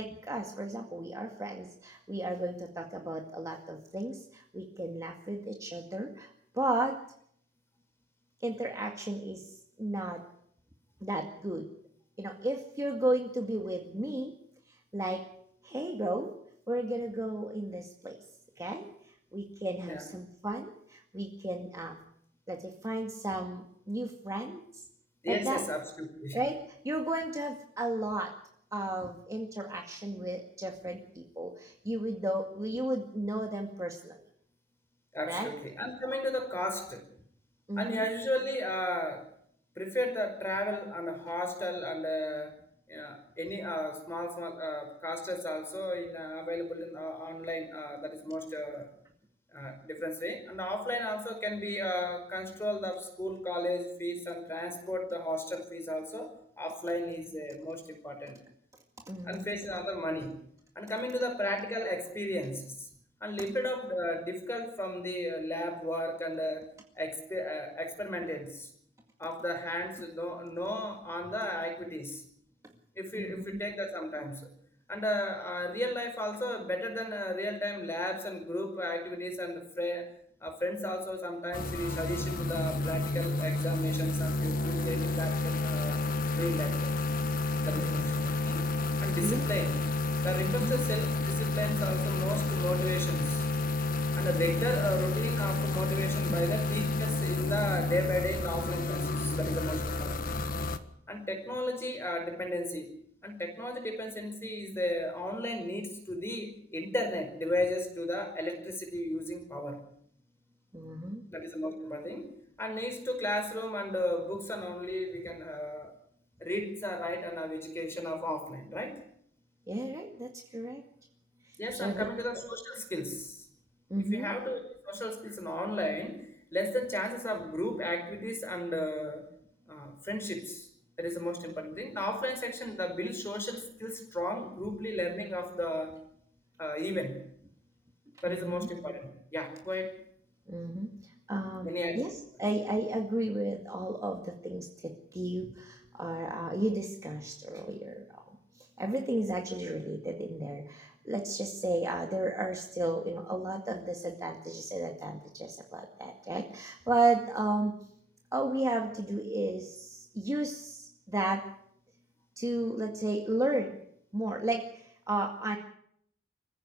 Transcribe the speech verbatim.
Like us, for example, we are friends. We are going to talk about a lot of things. We can laugh with each other, but interaction is not that good. You know, if you're going to be with me, like, hey, bro, we're gonna go in this place, okay? We can have Yeah. some fun. We can, uh, let's say, find some new friends, like Yes, yes, that, absolutely. right? You're going to have a lot of interaction with different people. You would know, you would know them personally, right? Absolutely. And coming to the cost, and Mm-hmm. usually uh, prefer the travel and hostel and uh, yeah, any uh, small small uh, costs also in uh, available in uh, online. Uh, that is most uh, uh, difference way. And offline also can be uh, control the school, college fees and transport the hostel fees also. Offline is uh, most important and Mm-hmm. facing other money. And coming to the practical experiences and little bit of uh, difficult from the uh, lab work and uh, exp- uh, experiments of the hands no, no on the activities if we if we take that sometimes and uh, uh, real life also better than uh, real time labs and group activities and fri- uh, friends also sometimes we suggestion to the practical examinations and we will any practical uh, doing that way that is most and Mm-hmm. discipline. The request self-discipline is also most motivations. And a regular uh, routine of motivation by the teachers in the day by day offline classes. That is the most important. And technology uh, dependency. And technology dependency is the online needs to the internet devices to the electricity using power. Mm-hmm. That is the most important thing. And needs to classroom and uh, books and only we can uh, read the right and have education of offline, right? Yeah, right. That's correct. Yes, So and the. coming to the social skills. If you Mm-hmm. have to social skills in online, less the chances of group activities and uh, uh, friendships. That is the most important thing. The offline section, the build social skills, strong grouply learning of the uh, event. That is the most Mm-hmm. important. Yeah, go ahead. Mm-hmm. Um, Any idea? yes, I, I agree with all of the things that you are uh, you discussed earlier. Um, everything is actually related in there. Let's just say uh, there are still you know a lot of disadvantages and advantages about that, right? But um, all we have to do is use that to let's say learn more. Like uh,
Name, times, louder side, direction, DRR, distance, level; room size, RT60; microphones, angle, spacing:
voice 1, 0.0-7.0 8.4-9.4 9.8-10.2 11.0-11.7 12.2-14.3 14.9-15.2 15.6-16.3 16.7-18.2 18.6-18.9 19.3-22.0 22.5-24.6 25.3-25.6 26.3-28.3 28.7-34.2 35.3-35.5 37.7-38.0 59.1-59.5 73.2-73.6 87.7-88.2 89.2-89.5 90.5-90.8 94.8-94.9 96.3-96.4 110.7-111.2 119.7-120.8 121.7-122.1 123.9-124.3 138.3-138.7 140.5-141.7 141.9-142.1 142.4-148.2 148.6-157.8 158.3-161.4 162.4-163.8 164.1-165.6, right 1 dB, 20° right, 2 dB, 2.1 m, -34 dB
voice 2, 25.2-26.4 35.1-37.0 37.8-39.2 39.7-42.6 42.9-48.9 49.5-56.3 56.6-58.4 59.2-60.4 60.7-62.9 63.2-66.7 66.9-68.7 69.2-72.2 72.9-74.5 74.9-80.1 80.4-86.0 86.3-86.9 87.6-88.6 89.0-89.8 90.2-93.5 94.1-100.4 101.1-102.9 103.2-109.8 111.3-112.3 112.6-115.9 116.4-119.0 121.6-123.5 124.0-129.3 129.7-130.7 131.0-135.9 136.6-137.2 138.2-139.9 141.6-142.0, left 1 dB, 15° left, 6 dB, 5.1 m, -35 dB
sound 1, 81.5-100.8, left 2 dB, 55° left, 1.6 m, -30 dB
25.0 x 16.0 x 8.3 m, 0.67 s
head